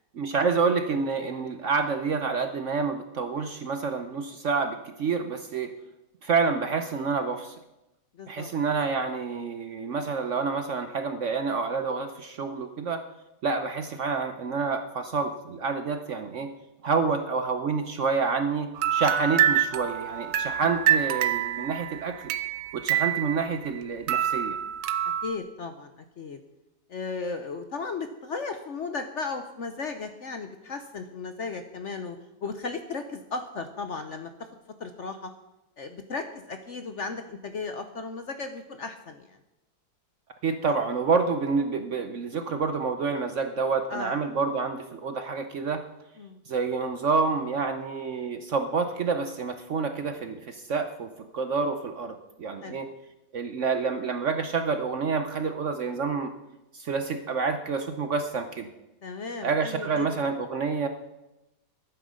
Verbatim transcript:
مش عايز أقول لِك إن إن القعدة ديّة على قد ما هي ما بتطوّلش مثلًا نُص ساعة بالكتير، بس فعلًا باحس إن أنا بافصل، باحس إن بالضبط. أنا يعني مثلًا لو أنا مثلًا حاجة مضايقاني أو عليّا ضغوطات في الشغل وكده، لأ باحس فعلًا إن أنا فصلت، القعدة ديّة يعني إيه، هوّت أو هوّنت شوية عني، شحنتني شوية، يعني اتشحنت من ناحية الأكل واتشحنت من ناحية ال النفسية. أكيد طبعًا، أكيد. آآ وطبعًا بتغيّر في مودك بقى وفي مزاجك يعني، بتحسّن في مزاجك كمان و وبتخلّيك تركّز أكتر طبعًا لمّا بتاخد فترة راحة، آآ بتركّز أكيد وبيبقى عندك إنتاجية أكتر ومزاجك بيكون أحسن يعني. أكيد طبعًا، وبرضه بالن ب ب بالذكر برضه موضوع المزاج دوّة، أنا آه. عامل برضه عندي في الأوضة حاجة كده إمم. زي نظام يعني صبّاط كده بس مدفونة كده في ال في السقف وفي الجدار وفي الأرض، يعني حلو. إيه، ال ل لم لمّا باجي أشغّل أغنية مخلّي الأوضة زي نظام ثلاثي الأبعاد كده، صوت مجسّم كده، تمام، آجي حلو أشغّل جدًا. مثلًا أغنية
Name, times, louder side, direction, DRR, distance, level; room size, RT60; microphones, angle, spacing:
voice 1, 0.1-5.7 6.2-7.6 8.3-13.0 13.4-16.5 16.8-22.3 22.7-24.6 40.4-45.8 46.5-52.9 53.3-56.3 56.7-58.7 59.4-60.9, right 5 dB, 55° right, 8 dB, 0.9 m, -28 dB
voice 2, 8.1-8.5 20.6-20.7 25.2-26.4 26.9-34.3 34.8-35.3 35.8-39.4 43.9-44.2 46.2-46.4 52.6-52.8 59.0-60.1, left 4 dB, 55° left, 8 dB, 0.9 m, -35 dB
sound 1, 18.7-23.8 24.1-25.4, right 10 dB, 80° right, 1.3 m, -26 dB
12.0 x 9.3 x 6.4 m, 0.94 s
omnidirectional pair, 1.9 m